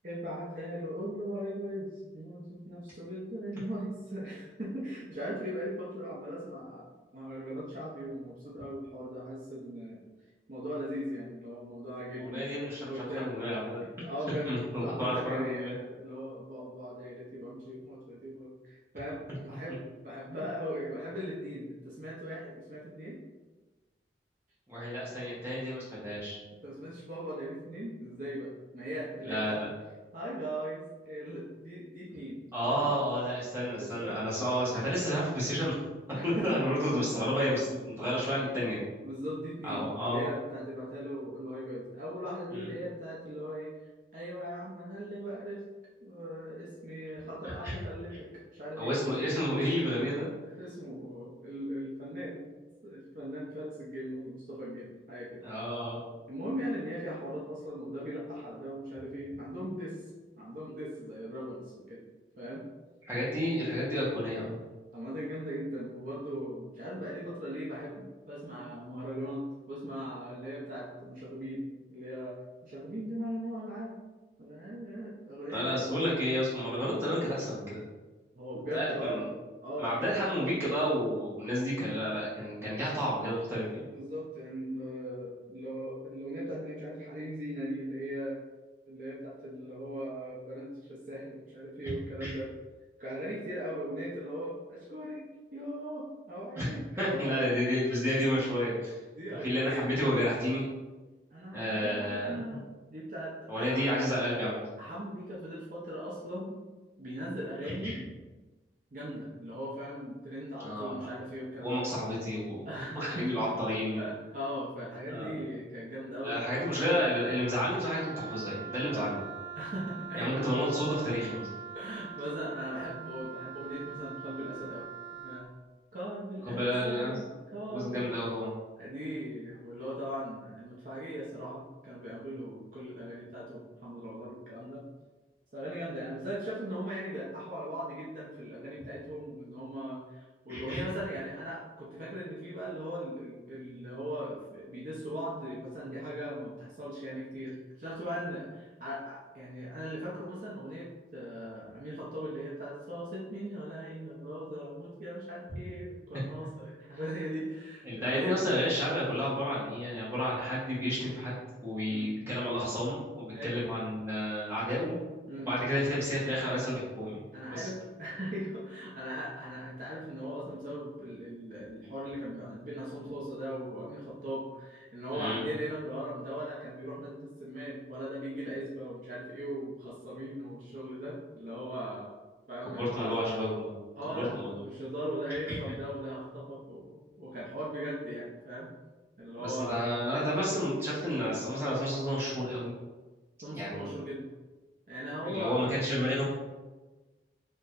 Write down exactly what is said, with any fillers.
Esatto, è vero. O provare questo, no? Sul nostro piattone devono essere cioè في بقالي فترة عمال أسمع مهرجانات شعبي ومبسوط أوي بالحوار ده، حاسس إن الموضوع لذيذ يعني، اللي هو الموضوع عاجبني. الأغنية دي مش مش أكتر من أغنية عامة. اه بجد حتى في أغاني اللي هو بقبع دايرتي بمشي في مطوتي ب- فاهم، بحب بحبها أوي، بحب الاتنين. أنت سمعت واحد وسمعت اتنين؟ واحد لا ثانية، التانية دي ما سمعتهاش. أنت ما سمعتش بقبع دايرتي اتنين؟ إزاي بقى؟ ما هي اللي هي لا بتاعت لا. هاي جايز ال... دي دي اتنين. اه اه لا استنى استنى، قشطة. انا س- اه سمعتها لسه زمان في البلاي ستيشن. انا برضه كنت مستغربة، هي مست- متغيرة شوية عن التانية. بالظبط دي اتنين، اه اللي اه. هي بتاعت ابعتها له الهاي جايز. اول واحده دي اللي مم. هي بتاعت اللي هو ايه، ايوه يا عم انا اللي بعرفك، آه، اسمي خطر على اللي خلفك مش عارف هو ايه. اسمه اسمه ايه اللي بيغنيه ده؟ اسمه ال- الفنان الفنان فارس الجن ولا مصطفى الجن حاجه كده. اه. المهم يعني ان هي فيها حوارات اصلا، وده بيلقح على ده ومش عارف ايه، عندهم دس عندهم دس زي الرابرز وكده، فاهم. الحاجات دي الحاجات دي أيقونية عامة. عامة جامدة جدا. وبرضه مش عارف بقالي فترة ليه بحب بسمع مهرجانات، بسمع اللي هي بتاعت مشاغبين، اللي هي مشاغبين دماغنا والعاب، الأغنية دي انا بحب. بقول لك ايه، اصلا المهرجانات زمان كانت احسن من كده. هو انت بجد عارف كان اه اه مع بداية يعني. حمو بيكا بقى والناس دي، كان لا لا كان كان ليها طعم كده مختلف كده. بالظبط يعني ال- اللي هو الأغنية بتاعت اللي مش عارف حريم زينة دي، اللي هي اللي هي بتاعت اللي هو بنات في الساحل ومش عارف ايه والكلام ده. كان أغاني كتير قوي. أغنية اللي هو أشكرك يوه أوعدك لا يوه، دي دي بس دي قديمة شوية. دي وفي اللي انا دي حبيتك وجرحتيني. انا حبيتك آه. انا دي بتاعت الأغنية دي ح... عزيزة على قلبي عامة. حمو بيكا فضل فترة اصلا بينزل اغاني جامدة، اللي هو فاهم ترند على طول مش اه. عارف ايه والكلام وامك ده. صاحبتي و... وحبيبي العطارين. اه فالحاجات آه. دي كانت جامدة قوي لا الحاجات دي مش غير، اللي اللي مزعلني في حاجات كنت حافظها، يعني ده اللي مزعلني. يعني ممكن تبقى ايوه. نقطة سودا في تاريخي مثلا. مثلا انا بحب بحب اغنية مثلا قلب الاسد قوي. قلب خد بالك، الاسد بس قلب جامد ال... أوي طبعا. دي واللي هو طبعا المدفعجية صراحة كانوا بيعملوا كل الأغاني بتاعته، محمد رمضان والكلام ده. بس اغاني جامده يعني. بس انا اكتشفت ان هم يعني بيلقحوا على بعض جدا في الاغاني بتاعتهم، ان هم والاغنيه مثلا يعني انا كنت فاكر ان في بقى اللي هو ال- ال- اللي هو في- بيدسوا بعض مثلا، دي حاجه ما بتحصلش يعني كتير. اكتشفت بقى ان ع- ع- يعني انا اللي فاكره مثلا اغنيه آه، امين خطاب اللي هي بتاعت صاصة مين ولا عين برازة اموت فيها مش عارف ايه قناصه الاغنيه دي. اللي بتعجبني اصلا الاغاني الشعبيه كلها عباره عن ايه، يعني عباره عن حد بيشتم في حد امم وبيتكلم على خصامه ايوه. وبيتكلم عن آه، اعدائه. امم وبعد كده في تمثيل في الاخر على الناس اللي بيحبهم يعني انا بس. عارف. ايوه. انا انا انت عارف ان هو اصلا بسبب ال- ال- الحوار اللي كان بيبقى بين عصام صوصه ده وامين خطاب، ان هو امم. عندنا هنا في الهرم ده ولا كان بيروح نادي السمان ولا ده بيجي العزبه ومش عارف ايه ومخصمين والشغل ده اللي هو فاهم كبرت الموضوع الحوار. عشان خاطر الموضوع. اه كبرت لا الموضوع. مش هزار، وده هيخطف ده وده هخطفك و... وكان حوار بجد يعني فاهم اللي بس انت، هو. انت بس اكتشفت ان مثلا عصام صاصا ده مشهور قوي. عصام صوصه يعني مشهور جدا يعني اللي هو هو. ما كانش ماله.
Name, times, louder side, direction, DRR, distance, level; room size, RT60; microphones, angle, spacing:
voice 1, 0.0-10.0 10.5-12.6 12.8-13.3 13.8-14.5 14.8-23.2 26.6-29.6 30.1-32.4 32.6-32.9 33.8-34.2 36.1-36.6 39.0-43.7 44.1-45.7 46.0-48.3 48.5-49.0 50.6-52.5 52.8-55.4 56.3-60.0 60.4-62.0 62.4-62.6 64.9-72.3 72.6-74.0 74.4-76.0 78.3-79.3 79.6-80.1 83.8-88.4 88.9-92.5 93.0-97.7 99.1-99.9 101.3-102.6 102.9-103.8 104.8-106.6 107.0-108.0 108.9-111.8 112.6-113.5 114.0-116.4 118.9-119.0 119.5-120.5 121.7-124.9 125.1-125.5 125.9-127.2 127.5-128.2 128.8-134.8 135.5-158.3 161.9-162.1 163.3-163.6 165.3-165.5 167.3-182.1 182.5-183.1 184.0-188.7 189.2-189.8 193.4-194.3 194.9-195.7, equal, 50° right, -6 dB, 0.7 m, -39 dB
voice 2, 12.2-13.8 14.4-15.7 24.7-26.4 29.2-29.7 32.5-35.8 36.2-38.8 39.6-40.2 42.5-42.7 47.4-47.7 48.8-50.3 55.4-56.0 63.0-64.6 75.5-77.8 78.7-79.2 79.8-83.6 92.2-92.4 96.6-96.7 97.0-98.9 99.4-100.6 101.5-102.6 103.5-104.6 107.8-108.0 110.6-110.9 111.6-112.7 112.9-114.0 115.1-115.4 116.2-119.2 120.2-121.5 126.4-127.2 127.7-128.5 140.5-140.9 157.8-164.9 165.4-167.2 167.5-167.7 175.1-175.4 182.6-183.7 184.0-184.5 185.5-185.6 189.4-192.7 193.5-193.9 195.2-196.2, equal, 15° right, -8 dB, 1.2 m, -31 dB
Wind instrument woodwind instrument, 116.4-125.4, right 5 dB, 85° right, 1.2 m, -43 dB
4.5 x 2.9 x 2.5 m, 1.2 s
head